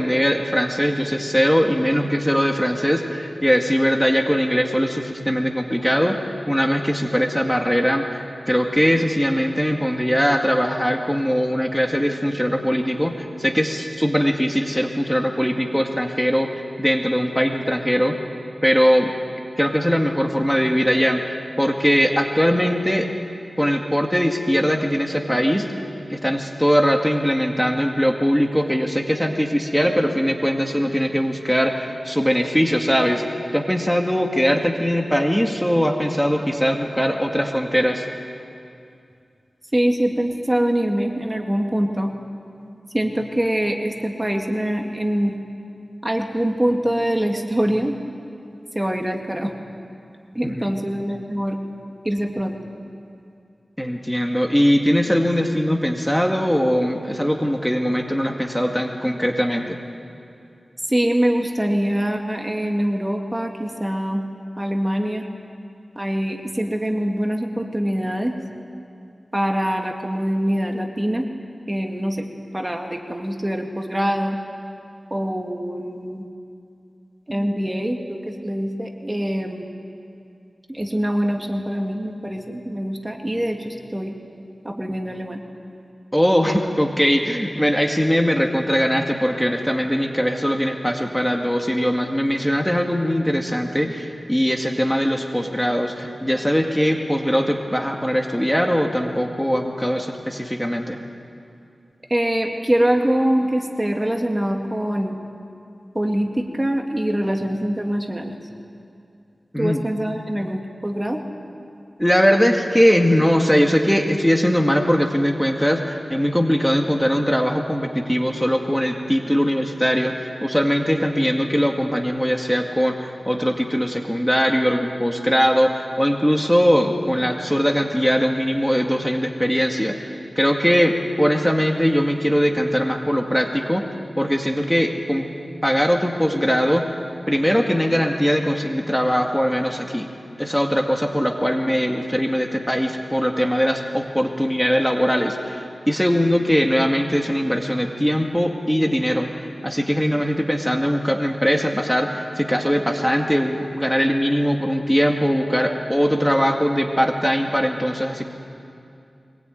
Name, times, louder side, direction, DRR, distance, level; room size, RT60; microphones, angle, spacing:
voice 1, 0.0-6.2 6.5-8.2 8.5-18.2 18.6-19.1 19.6-21.2 21.6-23.1 23.6-25.7 26.1-33.2 33.5-38.1 50.4-50.7 53.8-59.8 86.1-101.0 109.5-109.8 112.0-133.8 134.2-135.3 135.6-136.9 137.3-140.1 140.4-149.3 149.6-158.2, equal, 5° left, 2 dB, 2.1 m, -21 dB
voice 2, 39.7-42.1 42.9-45.4 46.0-48.0 48.7-49.5 50.3-51.6 52.0-52.5 60.9-64.2 64.6-65.3 66.0-68.3 69.3-71.3 71.7-72.3 72.5-74.4 75.1-76.2 77.3-79.7 80.7-84.1 84.6-85.4 102.1-105.2 105.9-108.3 109.6-111.2, equal, 20° right, 2 dB, 2.2 m, -24 dB
23.0 x 20.5 x 9.3 m, 2.5 s
wide cardioid pair, 65°, 0 cm